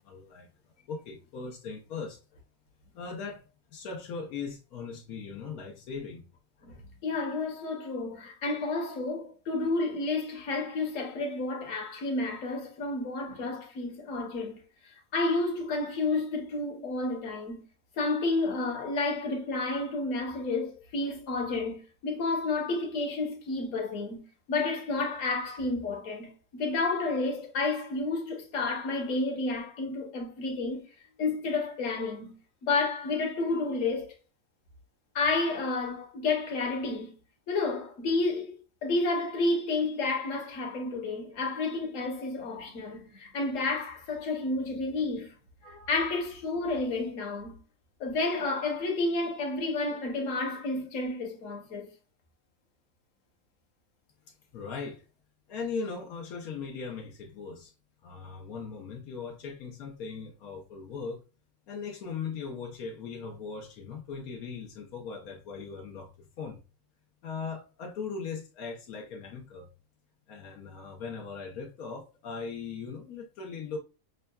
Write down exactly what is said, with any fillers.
Alright. Okay, first thing first. Uh, that structure is honestly, you know, life saving. Yeah, you are so true. And also, to-do list help you separate what actually matters from what just feels urgent. I used to confuse the two all the time. Something uh, like replying to messages feels urgent because notifications keep buzzing, but it's not actually important. Without a list, I s- used to start my day reacting to everything instead of planning. But with a to-do list, I uh, get clarity. You know, these these are the three things that must happen today. Everything else is optional, and that's such a huge relief. And it's so relevant now when uh, everything and everyone demands instant responses. Right. And you know, uh, social media makes it worse. Uh, one moment you are checking something uh, for work, and next moment you watch it. We have watched, you know, twenty reels and forgot that why you unlocked your phone. Uh, a to-do list acts like an anchor, and uh, whenever I drift off, I, you know, literally look.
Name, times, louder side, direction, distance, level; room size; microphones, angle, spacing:
voice 1, 0.0-0.5 0.9-2.2 2.9-3.4 3.7-6.2 54.5-55.0 55.5-57.7 58.0-61.2 61.7-66.1 66.4-66.6 67.2-69.7 70.3-73.8, left 5 dB, 85° left, 1.2 m, -39 dB
voice 2, 6.6-17.6 18.0-24.2 24.5-30.9 31.2-32.3 32.6-34.1 35.1-37.1 37.5-45.3 45.6-47.6 48.0-51.9, left 3 dB, 65° left, 1.4 m, -31 dB
6.3 x 2.2 x 2.2 m
omnidirectional pair, 1.5 m